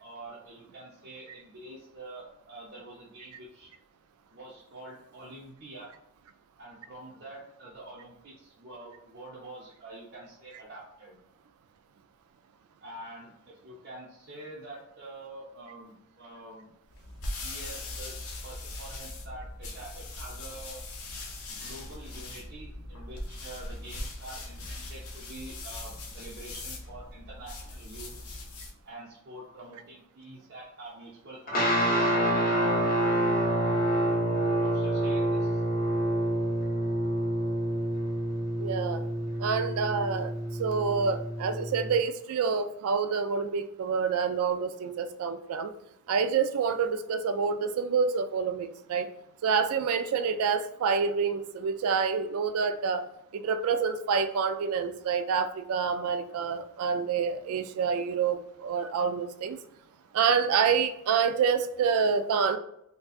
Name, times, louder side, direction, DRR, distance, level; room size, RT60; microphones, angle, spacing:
voice 1, 0.0-3.7 4.3-5.9 6.6-11.2 12.8-16.7 17.4-20.8 21.5-28.2 28.8-32.2 34.5-35.6, right 2 dB, 55° right, -7 dB, 0.7 m, -46 dB
sound 1, 16.9-28.8, left 2 dB, 90° left, 0.7 m, -40 dB
sound 2, 31.5-42.0, right 1 dB, 40° left, 0.6 m, -27 dB
voice 2, 38.6-39.0 39.4-40.3 40.6-45.7 46.1-49.1 49.4-53.1 53.3-59.6 60.1-62.6, right 6 dB, 85° right, 11 dB, 0.3 m, -27 dB
4.0 x 2.2 x 2.4 m, 0.79 s
head